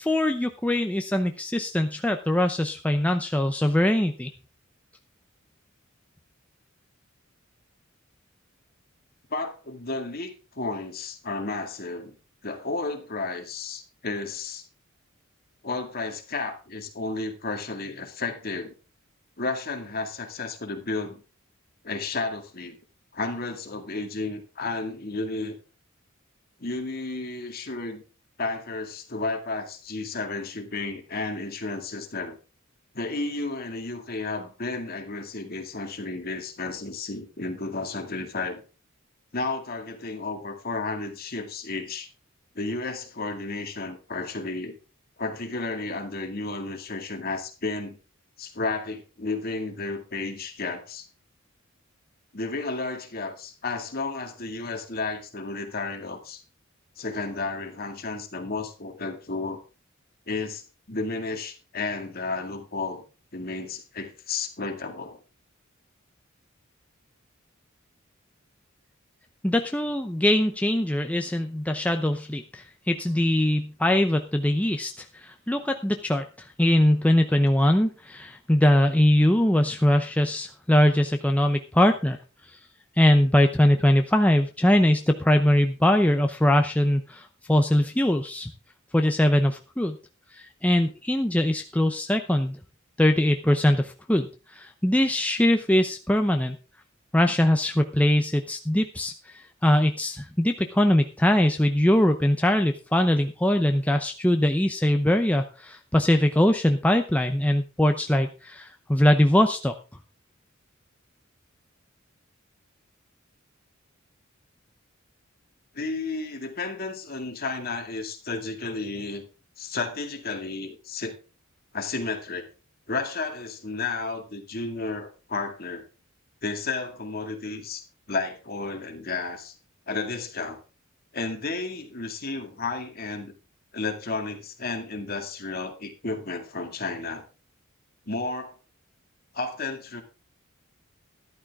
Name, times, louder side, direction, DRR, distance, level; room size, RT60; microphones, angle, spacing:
voice 1, 0.0-4.3 69.4-82.2 83.0-88.5 88.9-90.0 90.3-92.6 93.0-96.6 97.1-99.3 99.6-109.7, left 1 dB, 5° left, 5 dB, 0.7 m, -22 dB
voice 2, 9.3-12.2 12.4-14.7 15.6-18.7 19.4-21.2 21.8-22.8 23.1-25.6 26.6-28.0 28.4-32.4 32.9-38.6 39.3-42.1 42.5-44.7 45.2-48.0 48.4-51.1 52.3-56.4 57.0-59.6 60.3-63.0 63.3-65.2 115.7-119.2 119.6-121.2 121.7-122.5 122.9-125.8 126.4-129.5 129.9-130.6 131.1-133.3 133.7-137.2 138.1-138.6 139.3-140.0, left 3 dB, 45° left, 4 dB, 2.1 m, -32 dB
13.0 x 11.5 x 3.6 m, 0.33 s
head